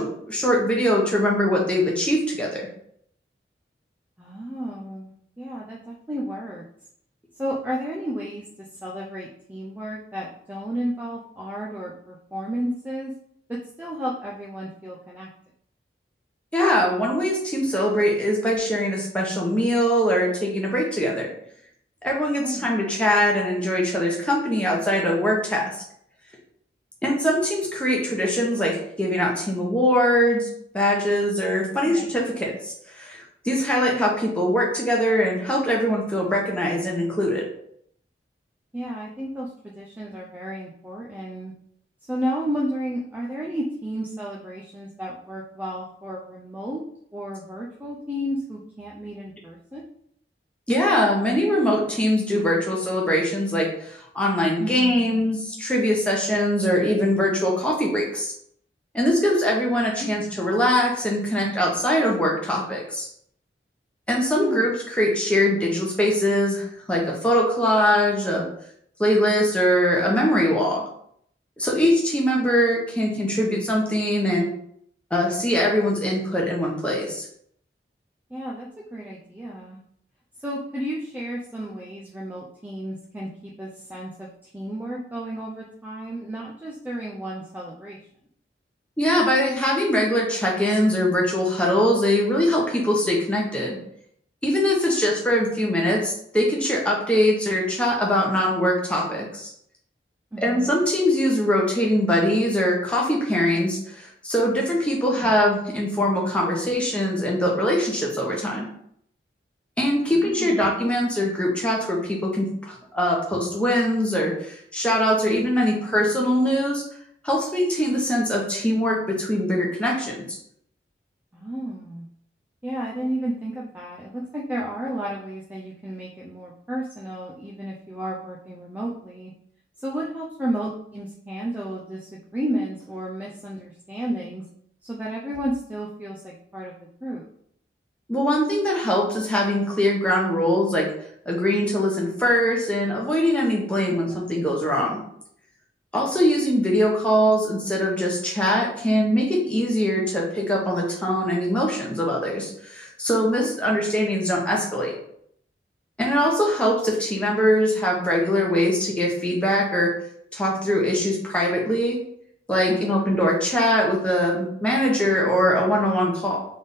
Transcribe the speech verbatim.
short video to remember what they've achieved together. Oh, yeah, that definitely works. So, are there any ways to celebrate teamwork that don't involve art or performances, but still help everyone feel connected? Yeah, one way teams celebrate is by sharing a special meal or taking a break together. Everyone gets time to chat and enjoy each other's company outside of work tasks. And some teams create traditions like giving out team awards, badges, or funny certificates. These highlight how people work together and help everyone feel recognized and included. Yeah, I think those traditions are very important. So now I'm wondering, are there any team celebrations that work well for remote or virtual teams who can't meet in person? Yeah, many remote teams do virtual celebrations like online Hmm. games, trivia sessions, or even virtual coffee breaks. And this gives everyone a chance to relax and connect outside of work topics. And some Hmm. groups create shared digital spaces like a photo collage, a playlist, or a memory wall. So each team member can contribute something and uh, see everyone's input in one place. Yeah, that's a great idea. So, could you share some ways remote teams can keep a sense of teamwork going over time, not just during one celebration? Yeah, by having regular check ins or virtual huddles, they really help people stay connected. Even if it's just for a few minutes, they can share updates or chat about non work topics. And Hmm. some teams use rotating buddies or coffee pairings, so different people have informal conversations and build relationships over time. And keeping shared documents or group chats where people can uh, post wins or shout outs or even any personal news helps maintain the sense of teamwork between bigger connections. Oh, yeah, I didn't even think of that. It looks like there are a lot of ways that you can make it more personal, even if you are working remotely. So, what helps remote teams handle disagreements or misunderstandings so that everyone still feels like part of the group? Well, one thing that helps is having clear ground rules like agreeing to listen first and avoiding any blame when something goes wrong. Also, using video calls instead of just chat can make it easier to pick up on the tone and emotions of others, so misunderstandings don't escalate. And it also helps if team members have regular ways to give feedback or talk through issues privately, like an open door chat with a manager or a one on one call.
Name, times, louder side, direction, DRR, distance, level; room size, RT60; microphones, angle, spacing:
voice 1, 0.0-2.7 16.5-21.3 22.0-25.8 27.0-30.5 30.7-37.4 50.7-58.3 58.9-63.1 64.1-68.4 69.0-70.8 71.6-74.5 75.1-77.2 89.0-93.8 94.4-99.5 100.4-108.6 109.8-116.8 117.2-120.2 138.1-140.9 141.3-145.0 145.9-154.9 156.0-159.9 160.3-162.0 162.5-166.4, equal, 5° left, -3 dB, 1.0 m, -22 dB
voice 2, 4.2-6.6 7.4-13.2 13.5-15.3 22.4-22.7 31.8-32.1 38.7-41.5 42.1-46.8 47.1-49.9 54.6-55.2 60.0-60.1 64.4-64.6 78.3-79.8 80.4-84.3 84.5-88.0 100.3-100.7 105.1-105.3 110.2-110.7 115.2-115.5 121.3-122.1 122.6-129.3 129.8-134.5 134.8-137.3 143.9-144.0 153.4-153.5 162.7-163.1, right 1 dB, 10° right, -4 dB, 0.4 m, -32 dB
3.5 x 3.5 x 4.0 m, 0.67 s
head